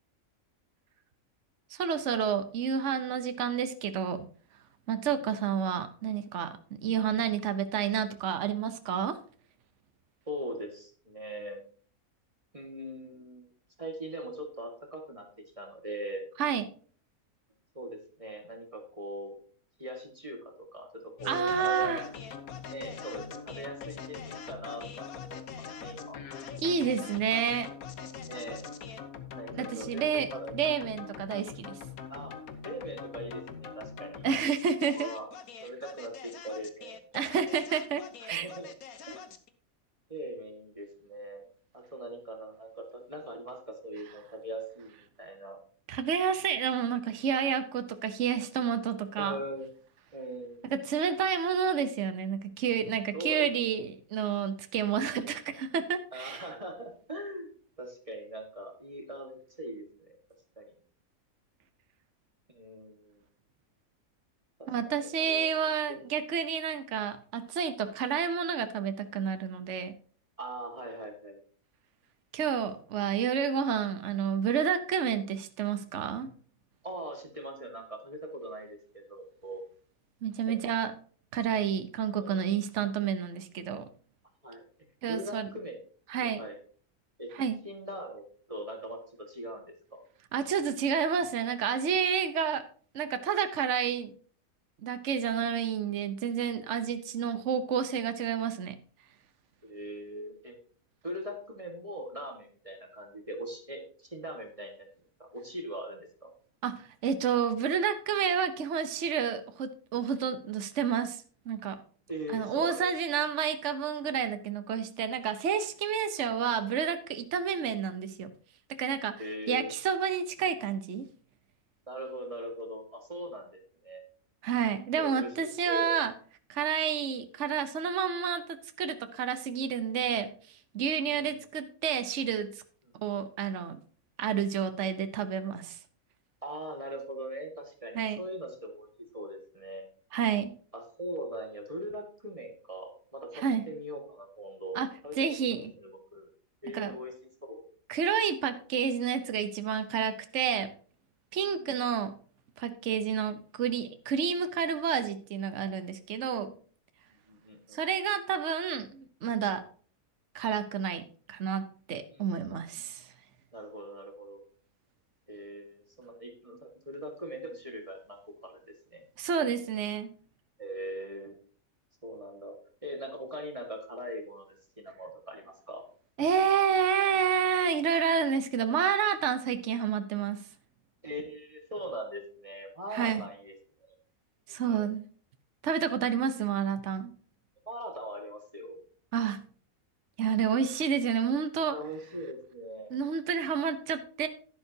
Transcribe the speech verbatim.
そろそろ夕飯の時間ですけど、松岡さんは何か夕飯何食べたいなとかありますか？そうですね。うーん、最近でもちょっと暖かくなってきたので、はい。そうですね。何かこう、冷やし中華とか、ちょっとこう、体に、あね、そうですね。食べやすいんでいいかなとかって思ってますね、今。ー、いいですね。ね、何か今日私、出てか冷、ら、冷麺とか大好きです。あ、冷麺とかいいですね。確かに。ああ、食べたくなってきた冷麺。冷麺いいですね。あと何かな、なんかた、なんかありますか、そういうの食べやすいみたいな。食べやすい。でもなんか冷ややっことか冷やしトマトとうか、ん、うん、なんか冷たいものですよね。なんかきゅう、なんかきゅうそうですね。りの漬物とか。あー確かになんか、いい、あー、めっちゃいいですね。確かに。うん、確かに。私は逆になんか暑いと辛いものが食べたくなるので、ああ、はいはいはい。今日は夜ご飯、あの、ブルダック麺って知ってますか？ああ、知ってますよ。なんか食べたことないですけど、こめちゃう、え、めちゃ辛い韓国のインスタント麺なんですけど、はい。えブルダ今日そ、ック麺っはて、はい。い。え、はい。辛ラーメンとなんかまたちょっと違うんですか？あ、ちょっと違いますね。なんか味が、なんかただ辛いだけじゃないんで、全然味の方向性が違いますね。えー、え、ブルダック麺もラーメンみたいな感じで、おし、え、辛ラーメンみたいなやつですか？お汁はあるんですか？あ、えっと、ブルダック麺は基本汁ほ、をほとんど捨てます。なんか、えあの、ー、そう大さじなんですね。何杯か分ぐらいだけ残して、なんか正式名称はブルダック炒め麺なんですよ。だからなんか、え焼きそー、ばに近い感じ。なるほど、なるほど。あ、そうなんですね。はい。でもえ、それちょっ私と、は、辛い、辛、そのまんまと作ると辛すぎるんで、牛乳で作って汁つを、あの、ある状態で食べます。ああ、なるほどね。確かに。はい。そういうのしても美味しそうですね。はい。あ、そうなんや。ブルダック麺か。まだ買ってはい。みようかな、今度。あ、食べたぜひ。ことないですね、僕。えなんか、ー、美味しそ黒いパッケージのやつが一番辛くて、ピンクのパッケージのクリ、クリームカルボ味っていうのがあるんですけど、う。うんうんうん。それが多分、まだ辛くないかなって思います。なるほど、なるほど。えー、そんな、えブルダック麺でも種類が何個かあるんですね。そうですね。えー、そうなんだ。えー、なんか他になんか辛いもので好きなものとかありますか？ええー、いろいろあるんですけど、マーラータン最近ハマってます。えー、そうなんですね。マーラータはい。ンいいですね。そう。食べたことありますマーラータン？マーラータンはありますよ。あ、いや、あれ美味しいですよね。本当美味しいですね。本当にハマっちゃって。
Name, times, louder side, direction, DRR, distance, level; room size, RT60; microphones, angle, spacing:
voice 1, 1.7-4.3 4.9-9.2 16.4-16.7 21.2-22.0 26.6-27.7 29.5-30.3 30.5-31.8 34.2-35.1 37.1-38.5 45.9-49.4 50.7-56.4 64.7-69.9 72.3-76.3 80.2-80.9 81.3-83.8 85.0-85.5 86.1-86.4 87.3-87.6 90.3-92.6 92.9-94.1 94.8-98.7 106.6-111.8 112.3-118.3 118.8-119.1 119.5-121.0 124.4-126.1 126.5-128.4 128.8-130.3 130.7-132.6 133.0-133.8 134.2-135.8 137.9-138.2 140.1-140.5 143.3-143.6 144.7-144.9 145.2-145.7 146.7-147.0 147.9-150.7 151.3-152.2 152.6-156.5 157.7-159.6 160.3-163.1 169.2-170.1 176.2-180.4 182.9-183.2 184.5-185.0 185.6-187.1 189.1-189.4 190.2-191.7 192.9-194.3, right 7 dB, 60° right, 9 dB, 1.2 m, -30 dB
voice 2, 10.3-11.6 12.5-13.5 13.8-15.3 15.6-16.3 17.8-19.4 19.8-22.1 22.7-25.4 25.8-26.2 28.2-28.6 29.3-30.5 32.1-32.4 32.6-34.3 34.9-35.3 35.6-37.0 38.3-38.7 39.1-39.3 40.1-41.5 41.7-45.6 49.2-49.7 50.1-50.7 53.1-53.5 56.1-57.5 57.8-60.1 60.6-60.7 62.5-63.2 64.6-66.0 70.4-71.4 76.8-79.6 80.5-80.6 82.2-82.4 84.4-84.7 85.1-85.8 86.2-86.6 87.2-87.3 87.6-90.1 99.6-100.6 101.0-104.9 105.2-106.3 112.1-112.9 119.2-119.7 121.9-124.0 125.0-125.9 131.0-131.4 136.4-139.9 140.7-144.8 145.0-145.2 145.8-146.3 146.6-147.1 147.4-147.6 151.3-151.9 157.3-157.8 162.1-162.9 163.5-164.4 165.3-169.0 170.6-171.3 172.0-172.6 172.8-175.8 181.0-183.5 183.9-184.0 184.7-184.8 187.7-188.8 191.7-192.9, right 1 dB, 25° right, 2 dB, 1.8 m, -41 dB
sound 1, 21.2-39.5, left 6 dB, 80° left, 1.4 m, -43 dB
11.0 x 11.0 x 2.8 m, 0.43 s
omnidirectional pair, 1.5 m